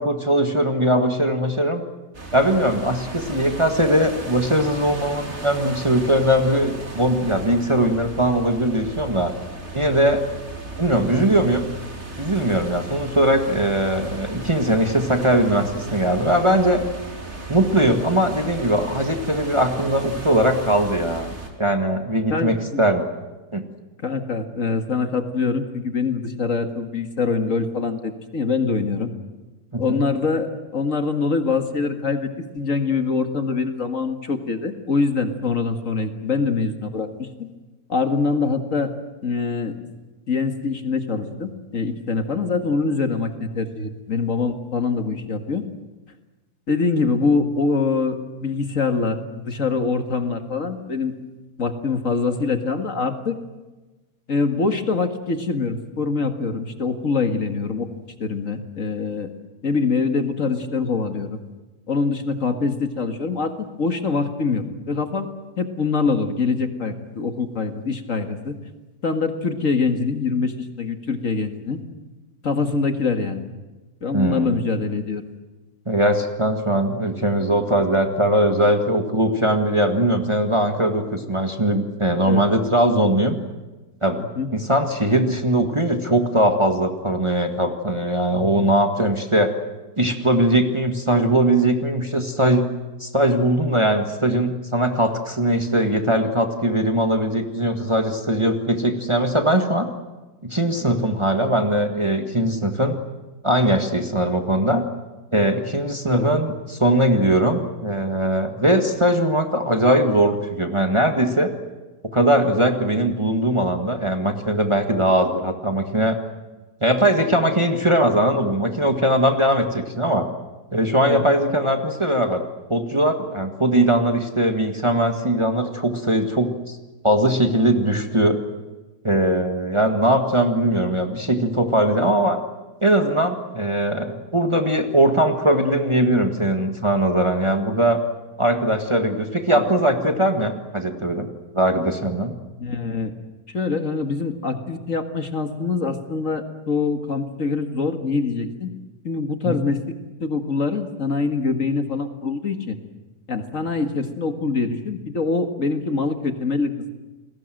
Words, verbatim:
çok çalışıyorum ya başarırım başarırım. Ya bilmiyorum açıkçası Y K S'de başarısız olmamın en büyük sebeplerinden biri yani bilgisayar oyunları falan olabilir diye düşünüyorum da yine de bilmiyorum üzülüyor muyum? Üzülmüyorum ya. Sonuç olarak e, ikinci sene işte Sakarya Üniversitesi'ne geldim. Ya bence mutluyum ama dediğim gibi Hacettepe bir aklımda ukde olarak kaldı ya. Yani bir gitmek Kanka, isterdim. Hı. kanka e, sana katılıyorum çünkü benim de dışarı hayatım bilgisayar oyunu LoL falan demiştin ya ben de oynuyorum. Hı hı. Onlar da onlardan dolayı bazı şeyleri kaybettik. Sincan gibi bir ortamda benim zamanım çok yedi. O yüzden sonradan sonra gittim. Ben de mezuna bırakmıştım. Ardından da hatta e, C N C işinde çalıştım. E, iki sene falan. Zaten onun üzerine makine tercih ettim. Benim babam falan da bu işi yapıyor. Dediğin gibi bu o, bilgisayarlar, dışarı ortamlar falan benim vaktimi fazlasıyla çaldı. Artık e, boşta vakit geçirmiyorum. Sporumu yapıyorum. İşte okulla ilgileniyorum okul işlerimle. E, ne bileyim evde bu tarz işleri kovalıyorum. Onun dışında K P S S'de çalışıyorum. Artık boşta vaktim yok. Ve kafam hep bunlarla dolu. Gelecek kaygısı, okul kaygısı, iş kaygısı. Standart Türkiye gencinin, yirmi beş yaşındaki bir Türkiye gencinin kafasındakiler yani. Şu an bunlarla Hmm. mücadele ediyorum. Gerçekten şu an ülkemizde o tarz dertler var. Özellikle okulu okuyan bir yer. Bilmiyorum sen de Ankara'da okuyorsun. Ben şimdi e, Evet. normalde Trabzonluyum. Ya, Hı? insan şehir dışında okuyunca çok daha fazla paranoya kaplanıyor. Yani o ne yapacağım işte iş bulabilecek miyim, staj bulabilecek miyim? İşte staj staj buldum da yani stajın sana katkısı ne işte yeterli katkı verim alabilecek misin yoksa sadece stajı yapıp geçecek misin? Yani mesela ben şu an ikinci sınıfım hala. Ben de e, ikinci sınıfın aynı yaştayız sanırım o konuda. E, ikinci sınıfın sonuna gidiyorum. E, ve staj bulmakta acayip zorluk çekiyorum. Yani neredeyse o kadar özellikle benim bulunduğum alanda yani makinede belki daha azdır. Hatta makine ya yapay zeka makineyi düşüremez anladın mı? Makine okuyan adam devam edecek şimdi ama e, şu an yapay zekanın artmasıyla beraber kodcular yani kod ilanları işte bilgisayar mühendisliği ilanları çok sayı çok fazla şekilde düştü. E, yani ne yapacağımı bilmiyorum ya bir şekilde toparlayacağım ama en azından e, burada bir ortam kurabildim diyebilirim senin sana nazaran. Yani burada arkadaşlarla gidiyoruz. Peki yaptığınız aktiviteler ne Hacettepe'de arkadaşlarla? Ee, şöyle kanka bizim aktivite yapma şansımız aslında çoğu kampüse göre zor. Niye diyeceksin? Çünkü bu tarz meslek yüksek okulları sanayinin göbeğine falan kurulduğu için yani sanayi içerisinde okul diye düşün. Bir de o benimki Malıköy temelli kısmı.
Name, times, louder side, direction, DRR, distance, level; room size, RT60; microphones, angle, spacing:
voice 1, 0.0-1.8 2.3-9.3 9.7-10.2 10.8-11.6 12.2-16.8 17.5-23.0 23.5-23.6 29.7-30.0 74.1-74.6 75.9-83.4 84.0-84.2 84.5-89.5 90.0-92.7 93.0-99.9 100.4-103.0 103.4-104.8 105.3-111.5 112.1-116.2 116.8-120.3 120.7-122.4 122.7-126.8 127.0-128.4 129.0-132.4 132.8-138.0 138.4-141.3 141.5-142.3 149.5-149.6, right 1 dB, 20° right, 4 dB, 1.8 m, -20 dB
sound 1, 2.1-21.5, right 2 dB, 40° right, 3.7 m, -36 dB
voice 2, 22.3-22.8 24.0-29.1 29.8-37.5 37.9-38.9 39.2-39.8 40.3-45.6 46.7-51.1 51.6-53.4 54.3-57.9 58.2-59.3 59.6-61.4 61.9-65.3 65.6-68.6 69.0-71.8 72.4-73.4 74.0-75.2 82.2-82.4 84.4-84.5 88.3-88.7 106.1-106.3 121.1-121.2 139.5-139.6 142.6-143.1 143.5-148.7 149.0-149.8 150.2-152.8 153.3-156.9, left 4 dB, 50° left, 6 dB, 2.1 m, -24 dB
30.0 x 21.0 x 7.8 m, 1.1 s
omnidirectional pair, 1.8 m